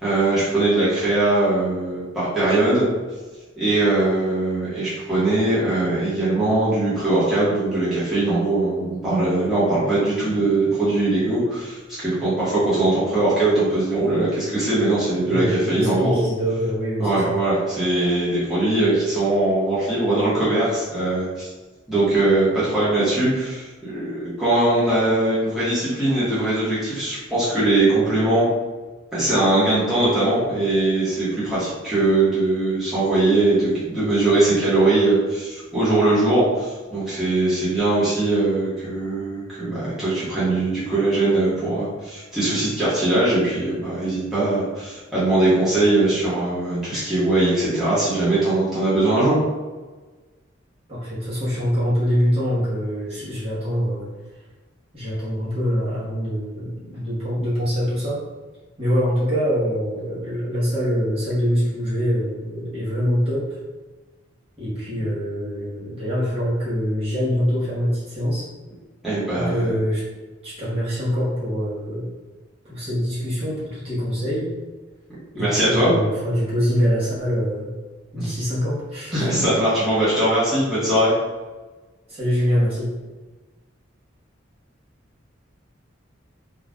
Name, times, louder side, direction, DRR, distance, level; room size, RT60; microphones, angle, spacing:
voice 1, 0.0-2.9 3.6-16.1 17.0-21.5 21.9-28.5 29.1-49.4 64.9-65.0 69.0-69.7 75.4-75.9 78.1-78.4 79.1-81.1, right 2 dB, ahead, -12 dB, 1.0 m, -21 dB
voice 2, 15.3-17.4 50.9-54.1 54.9-58.2 58.8-63.6 64.6-68.5 69.3-70.0 70.4-72.1 72.6-74.5 75.3-77.7 78.1-79.4 82.1-82.9, equal, 30° right, -10 dB, 1.0 m, -24 dB
2.6 x 2.3 x 3.4 m, 1.3 s
head